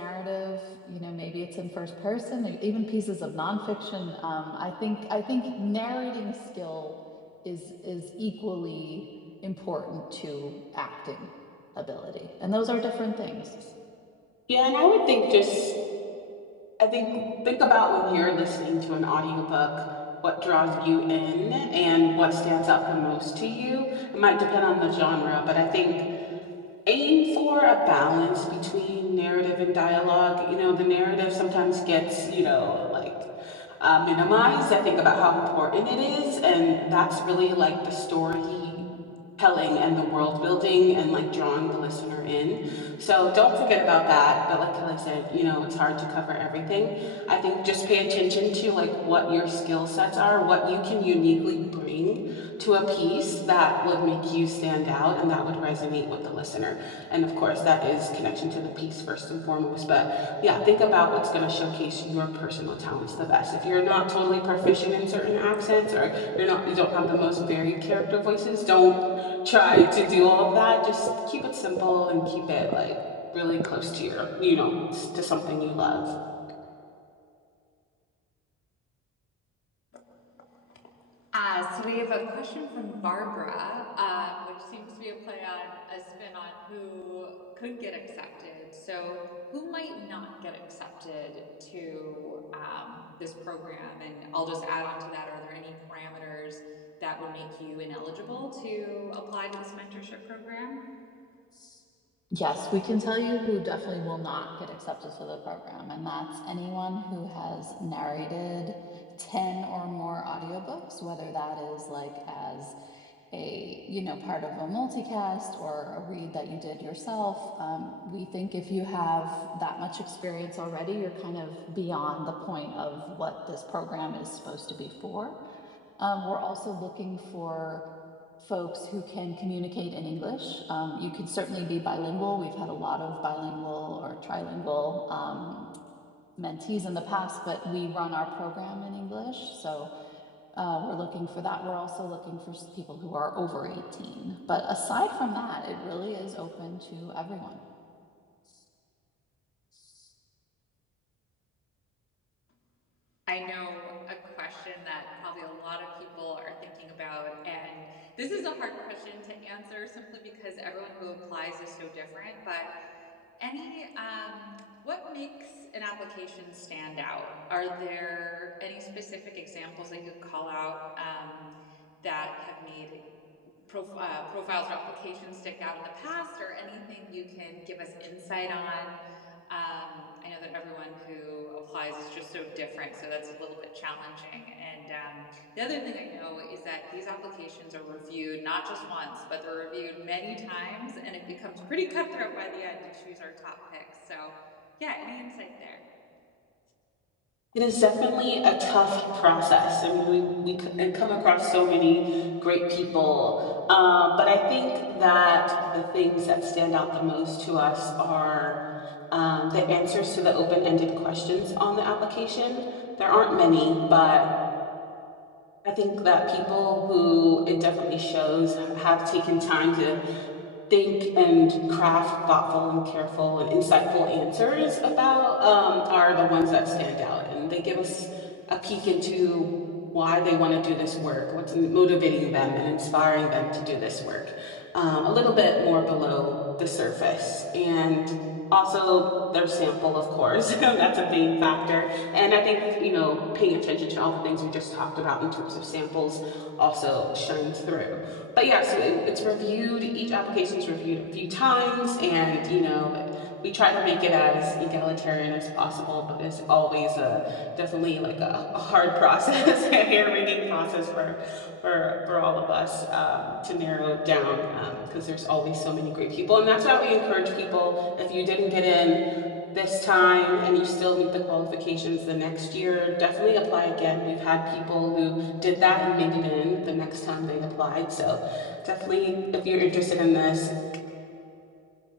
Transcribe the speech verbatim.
narrative, you know, maybe it's in first person, e- even pieces of nonfiction. Um, I think I think narrating skill is is equally important to acting ability, and those are different things. Yeah, and I would think just, I think think about when you're listening to an audiobook, what draws you in and what stands out the most to you. It might depend on the genre, but I think aim for a balance between narrative and dialogue. You know, the narrative sometimes gets, you know, like uh, minimized. I think about how important it is, and that's really like the storytelling and the world building and like drawing the listener in. So don't forget about that. But like I said, you know, it's hard to cover everything. I think just pay attention to like what your skill sets are, what you can uniquely bring to a piece that would make you stand out and that would resonate with the listener. And of course, that is connection to the piece first and foremost. But yeah, think about what's going to showcase your personal talents the best. If you're not totally proficient in certain accents, or you're not, you don't have the most varied character voices, don't try to do all of that. Just keep it simple and keep it like really close to your, you know, to something you love. Uh, so we have a question from Barbara, um, which seems to be a play on a spin on who could get accepted. So who might not get accepted to um, this program? And I'll just add on to that, are there any parameters that would make you ineligible to apply to this mentorship program? Yes, we can tell you who definitely will not get accepted to the program, and that's anyone who has narrated ten or more audiobooks, whether that is like as a, you know, part of a multicast or a read that you did yourself. Um, we think if you have that much experience already, you're kind of beyond the point of what this program is supposed to be for. Um, we're also looking for folks who can communicate in English. Um, you can certainly be bilingual. We've had a lot of bilingual or trilingual um, mentees in the past, but we run our program in English, so uh, we're looking for that. We're also looking for people who are over eighteen. But aside from that, it really is open to everyone. I know a question that probably a lot of people are thinking about, and this is a hard question to answer simply because everyone who applies is so different, but any, um, what makes an application stand out? Are there any specific examples that you could call out um, that have made prof- uh, profiles or applications stick out in the past, or anything you can give us insight on? Um, I know that everyone who applies is just so different, so that's a little bit challenging. And um, the other thing I know is that these applications are reviewed not just once, but they're reviewed many times, and it becomes pretty cutthroat by the end to choose our top picks. So yeah, any insight there? It is definitely a tough process. I mean, we, we c- come across so many great people, um, but I think that the things that stand out the most to us are um, the answers to the open-ended questions on the application. There aren't many, but I think that people who it definitely shows have taken time to think and craft thoughtful and careful and insightful answers about um, are the ones that stand out. And they give us a peek into why they want to do this work, what's motivating them and inspiring them to do this work, um, a little bit more below the surface. And also their sample, of course, that's a big factor. And I think, you know, paying attention to all the things we just talked about in terms of samples also shines through. But yeah, so it, it's reviewed, each application is reviewed a few times, and, you know, we try to make it as egalitarian as possible, but it's always a, definitely like a, a hard process, a hair-wringing process for, for, for all of us um, to narrow it down, because um, there's always so many great people. And that's why we encourage people, if you didn't get in this time and you still meet the qualifications the next year, definitely apply again. We've had people who did that and made it in the next time they applied. So definitely, if you're interested in this,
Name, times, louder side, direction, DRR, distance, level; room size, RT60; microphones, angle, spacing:
voice 1, 0.0-6.9 7.4-9.1 9.4-11.3 11.8-13.6 101.5-101.8 102.3-127.8 128.4-135.7 136.4-140.2 140.5-147.6 149.7-150.1, left 2 dB, 15° left, 3 dB, 1.8 m, -33 dB
voice 2, 14.5-15.7 16.8-19.7 20.2-25.9 26.9-33.1 33.4-38.8 39.4-73.0 73.3-76.0 197.5-208.6 208.9-214.3 215.6-220.3 220.7-229.5 229.9-238.1 238.5-269.2 269.5-280.8, left 4 dB, 60° left, 2 dB, 3.2 m, -24 dB
sound 1, 63.9-64.4 64.6-64.8 65.2-66.4 67.0-68.1 69.7-70.1 71.1-71.5 71.8-72.0 72.3-72.4 72.6-72.8 73.5-73.7, right 10 dB, 40° right, 0.5 m, -26 dB
voice 3, 81.3-89.2 89.5-96.6 97.0-100.8 153.3-162.7 163.4-164.5 164.8-171.5 172.0-173.0 173.7-194.3 194.8-195.8, left 3 dB, 45° left, 1 dB, 3.6 m, -37 dB
27.0 x 26.5 x 5.8 m, 2.5 s
cardioid pair, 90°, 30 cm